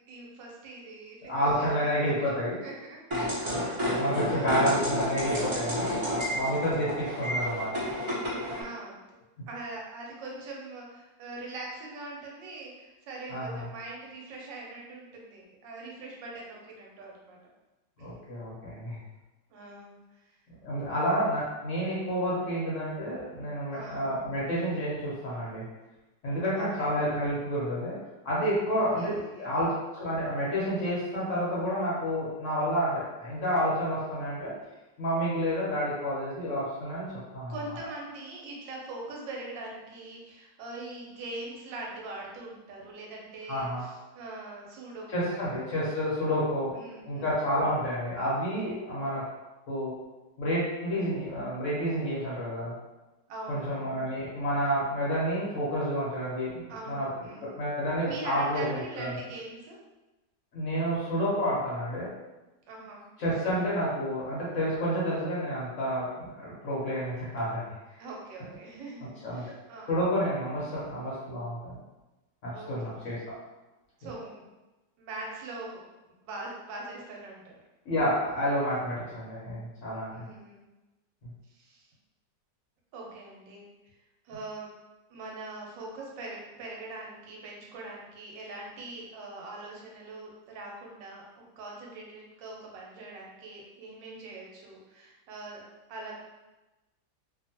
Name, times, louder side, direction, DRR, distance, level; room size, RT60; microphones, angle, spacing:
voice 1, 0.1-2.3 2.6-4.8 6.0-6.7 8.5-9.0 9.5-17.4 18.0-18.2 19.5-20.4 23.7-24.1 26.6-26.9 28.9-29.6 37.5-45.6 46.7-47.4 53.3-53.9 56.7-57.6 58.0-59.8 62.7-63.0 68.0-70.0 72.5-73.2 74.0-74.4 75.0-75.8 76.2-77.4 80.1-80.6 81.5-81.9 82.9-84.0 84.2-84.7 85.1-95.6 95.9-96.1, right 2 dB, 85° right, -2 dB, 1.4 m, -42 dB
voice 2, 1.3-2.5 4.0-6.0 6.3-7.8 13.3-13.7 18.0-19.0 20.6-25.6 26.2-28.0 28.2-34.5 35.0-37.5 43.5-43.8 45.1-46.7 47.0-49.2 49.7-49.9 50.4-52.7 53.5-57.1 57.4-59.2 60.5-62.1 63.2-67.6 69.2-69.4 69.9-71.8 72.4-73.4 74.0-74.1 77.8-80.2, equal, 55° left, -7 dB, 0.9 m, -29 dB
sound 1, 3.1-8.6, equal, 25° right, 0.7 m, -30 dB
2.8 x 2.5 x 2.7 m, 1.1 s
omnidirectional pair, 2.0 m